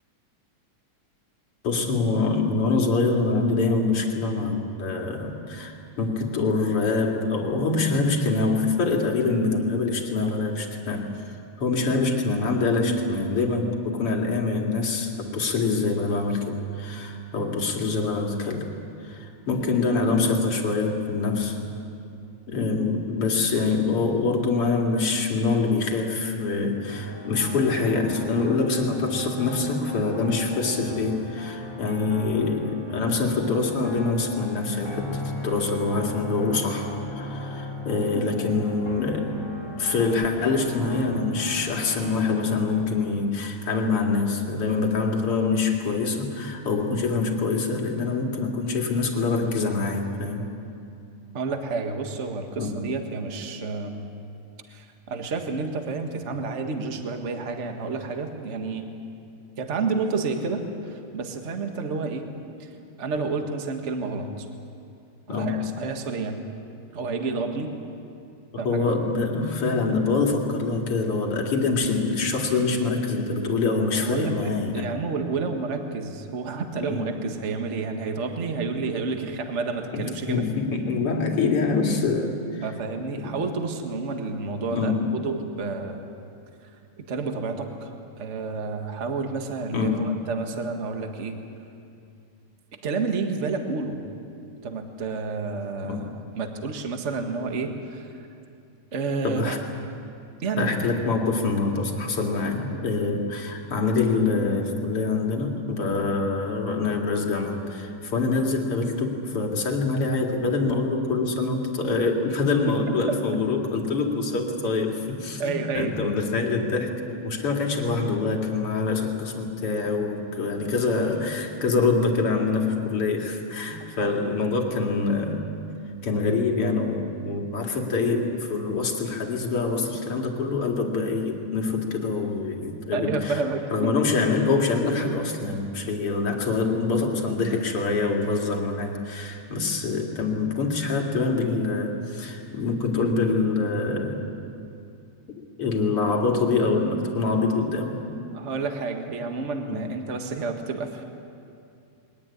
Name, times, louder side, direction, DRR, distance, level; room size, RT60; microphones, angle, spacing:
voice 1, 1.6-11.2 11.6-18.7 19.0-21.6 22.5-39.4 39.8-50.5 52.6-52.9 65.3-65.6 68.5-74.9 76.8-77.0 79.9-82.6 83.1-83.4 84.7-85.2 89.7-90.2 95.9-96.0 99.2-99.6 100.6-125.4 126.0-133.4 133.7-144.3 145.3-148.1 149.7-149.8, left 3 dB, 50° left, 1 dB, 3.1 m, -25 dB
voice 2, 22.6-23.1 38.1-38.4 51.3-54.1 54.7-58.9 59.6-62.3 62.6-62.7 63.0-64.4 65.3-66.4 66.9-67.7 68.6-68.9 73.9-80.4 82.6-86.0 87.0-91.4 92.8-94.0 94.6-98.1 98.9-99.6 100.4-100.8 102.5-102.8 113.1-113.2 115.4-115.9 120.6-120.8 124.0-124.1 132.9-133.9 148.3-151.0, right 4 dB, 30° right, 4 dB, 1.4 m, -30 dB
sound 1, 26.9-42.8, left 2 dB, 10° left, 2.6 m, -37 dB
22.0 x 19.0 x 9.9 m, 2.6 s
omnidirectional pair, 3.3 m